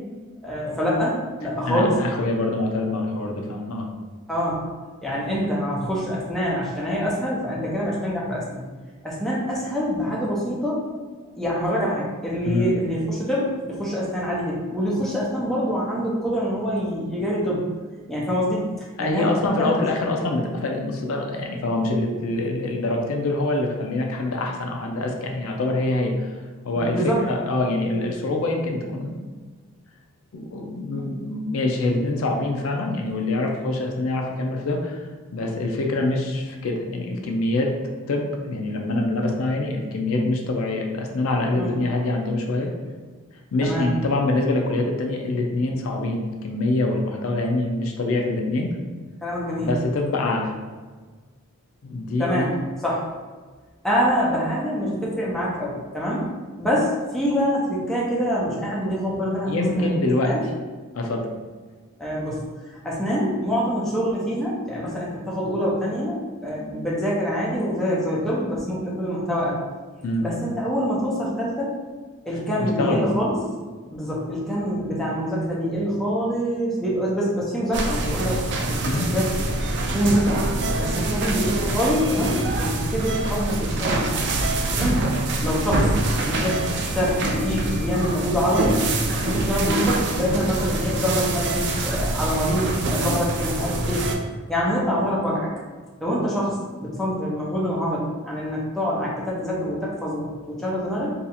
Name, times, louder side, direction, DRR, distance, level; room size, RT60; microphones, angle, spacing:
voice 1, 0.4-1.9 4.3-4.7 5.0-8.6 9.0-10.8 11.4-17.6 18.1-18.7 19.0-19.7 26.8-27.2 41.6-41.7 43.6-43.9 49.2-49.7 52.2-52.5 52.8-53.0 53.8-56.3 56.6-59.9 60.2-60.5 62.0-62.4 62.8-69.6 70.2-71.7 72.2-73.3 73.9-79.3 79.9-80.5 80.8-84.2 84.8-85.9 86.2-88.9 89.1-94.1 94.5-95.5 96.0-101.1, equal, ahead, -6 dB, 0.6 m, -25 dB
voice 2, 1.7-3.9 12.5-12.8 19.0-26.4 26.7-29.1 30.3-35.0 35.3-37.7 38.1-42.7 43.5-48.7 49.6-50.5 51.8-52.4 59.5-60.4 60.9-61.3 70.0-70.2 72.6-73.1 78.8-79.1, left 2 dB, 65° left, 1 dB, 0.4 m, -25 dB
sound 1, 77.7-94.2, right 2 dB, 50° right, 0.4 m, -25 dB
2.7 x 2.4 x 4.0 m, 1.4 s
head